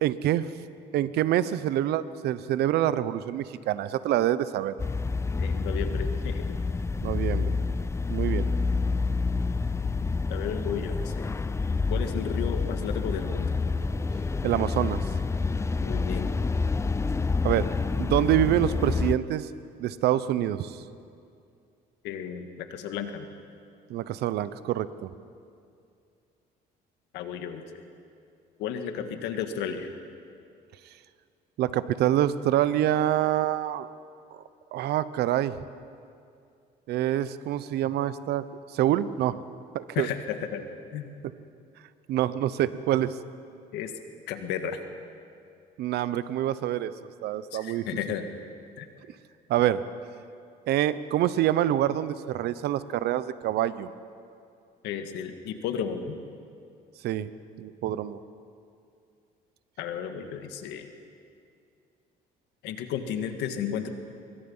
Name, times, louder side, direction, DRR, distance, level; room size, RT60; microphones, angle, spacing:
voice 1, 0.0-0.5 0.9-4.7 7.0-7.6 8.1-8.5 14.4-15.0 17.4-17.7 18.0-19.5 19.8-20.8 23.9-25.1 31.6-33.9 34.7-35.6 36.9-38.4 38.7-39.4 39.7-40.1 42.1-43.2 45.8-46.9 47.2-47.9 49.5-49.8 50.7-53.9 57.0-57.3 57.6-58.2, right 12 dB, 75° right, 15 dB, 0.9 m, -26 dB
sound 1, 4.8-19.2, left 4 dB, 15° left, 0.5 m, -28 dB
voice 2, 5.4-6.6 10.3-11.3 11.9-13.5 15.8-16.4 22.0-23.3 27.1-27.8 28.6-29.9 39.9-40.6 40.9-41.1 43.7-43.9 44.3-44.8 47.5-48.3 48.8-48.9 54.8-56.2 59.8-60.9 62.6-63.9, left 8 dB, 90° left, 7 dB, 1.8 m, -33 dB
25.5 x 22.5 x 5.6 m, 2.4 s
cardioid pair, 110°, 17 cm